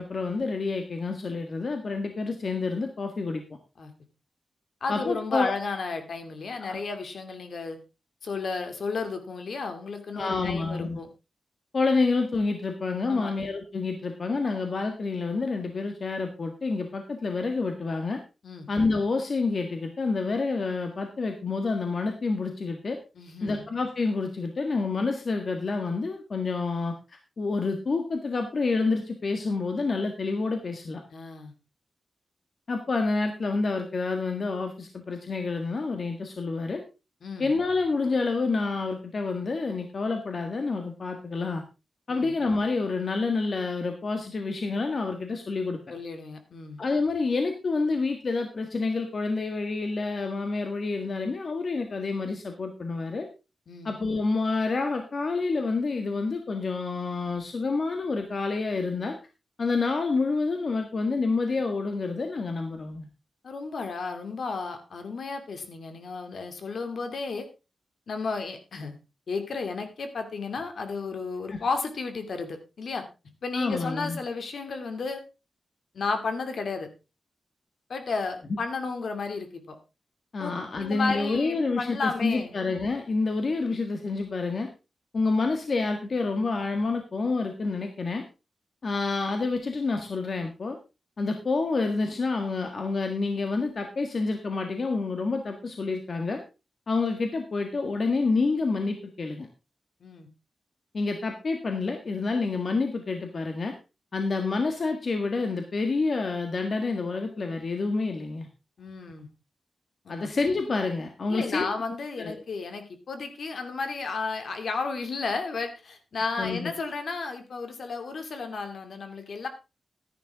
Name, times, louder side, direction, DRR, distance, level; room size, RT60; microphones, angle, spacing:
voice 1, 0.0-3.4 4.9-5.5 6.6-6.8 10.1-11.0 11.7-18.2 18.7-23.0 23.4-31.0 32.7-36.8 37.4-41.6 42.1-45.8 46.8-53.3 53.8-59.2 59.6-63.1 71.5-71.6 73.5-74.2 80.3-84.7 85.1-88.2 88.8-90.8 91.2-96.4 96.9-99.5 100.9-103.7 104.1-108.5 110.1-111.7 112.2-112.3 116.4-116.7, left 3 dB, 50° left, 5 dB, 1.6 m, -28 dB
voice 2, 4.8-7.8 8.2-11.1 13.1-13.3 18.4-18.7 23.2-23.6 31.1-31.5 37.2-37.5 42.1-42.3 45.9-46.8 53.7-53.9 63.4-67.5 68.1-69.0 69.3-73.1 73.4-75.2 75.9-76.9 77.9-79.8 80.4-82.5 100.0-100.3 108.8-109.3 110.0-110.3 111.3-119.5, left 4 dB, 65° left, 6 dB, 2.5 m, -33 dB
13.0 x 10.5 x 3.6 m, 0.29 s
wide cardioid pair, 140°, 0 cm